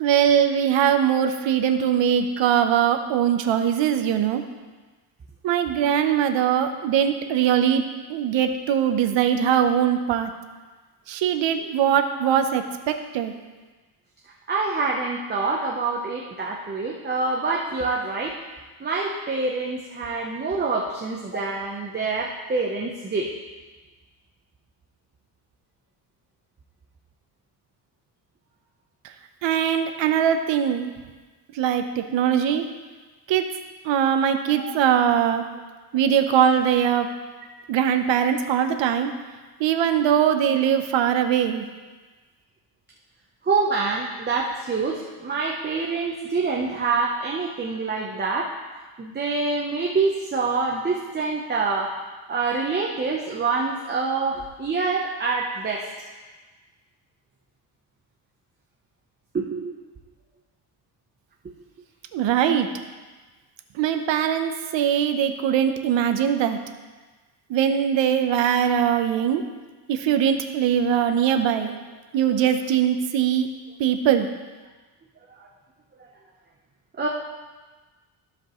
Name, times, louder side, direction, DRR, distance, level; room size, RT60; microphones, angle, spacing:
voice 1, 0.0-4.4 5.4-7.8 8.1-10.3 11.1-13.3 29.4-30.9 31.5-32.6 33.3-33.4 33.8-35.4 35.9-37.1 37.7-39.1 39.6-41.6 62.1-62.7 63.8-66.6 67.5-69.4 69.9-71.7 72.1-73.5 73.8-74.3, right 9 dB, 70° right, 7 dB, 0.8 m, -21 dB
voice 2, 14.5-18.4 18.8-23.3 30.1-30.2 34.6-34.7 43.4-48.5 49.0-51.9 52.3-55.9 59.3-59.7 69.2-69.3 77.0-77.1, right 4 dB, 20° right, -1 dB, 0.7 m, -26 dB
15.0 x 5.2 x 3.0 m, 1.3 s
cardioid pair, 125°, 46 cm